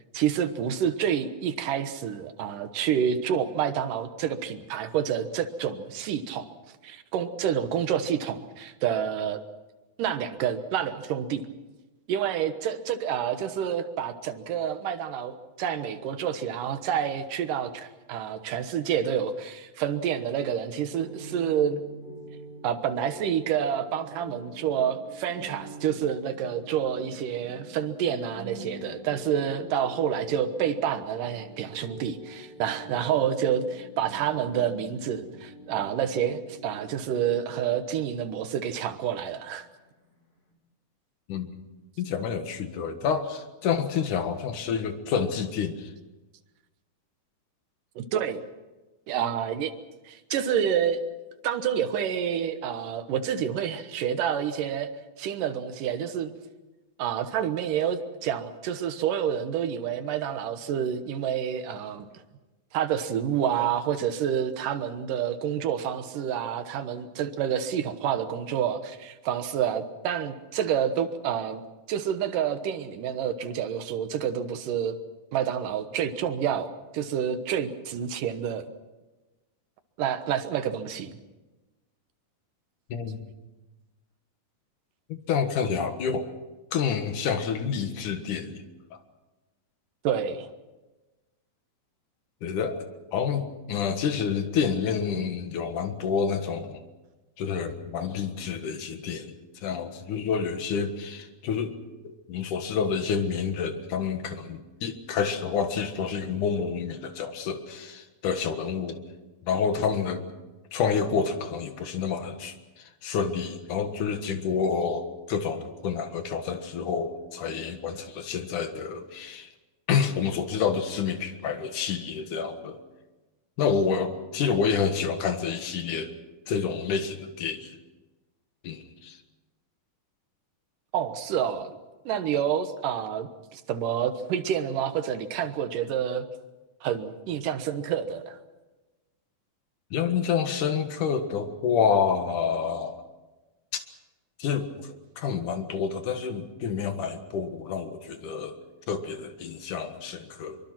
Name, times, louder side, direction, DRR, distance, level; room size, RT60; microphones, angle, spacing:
voice 1, 0.1-6.5 6.8-9.4 10.0-11.4 12.1-21.8 22.6-39.7 48.0-48.4 49.1-49.7 50.0-51.0 51.4-54.9 55.2-56.3 57.0-62.1 62.7-71.6 71.9-75.0 75.3-76.7 76.9-78.7 80.0-81.1 90.0-90.5 130.9-131.7 132.1-136.3 136.8-138.4, right 9 dB, 70° right, 9 dB, 2.7 m, -28 dB
sound 1, 20.9-40.5, equal, 25° left, 5.3 m, -45 dB
voice 2, 42.0-45.9 82.9-83.2 85.1-86.3 86.7-88.6 88.9-89.0 92.4-92.9 93.1-96.8 97.4-99.4 99.6-101.8 102.0-109.0 109.4-110.2 110.7-119.5 119.9-122.8 123.6-126.1 126.5-127.8 128.6-129.2 139.9-143.0 143.7-143.8 144.4-148.6 148.9-150.6, left 6 dB, 65° left, 8 dB, 3.0 m, -28 dB
24.5 x 24.0 x 6.0 m, 1.2 s
omnidirectional pair, 4.1 m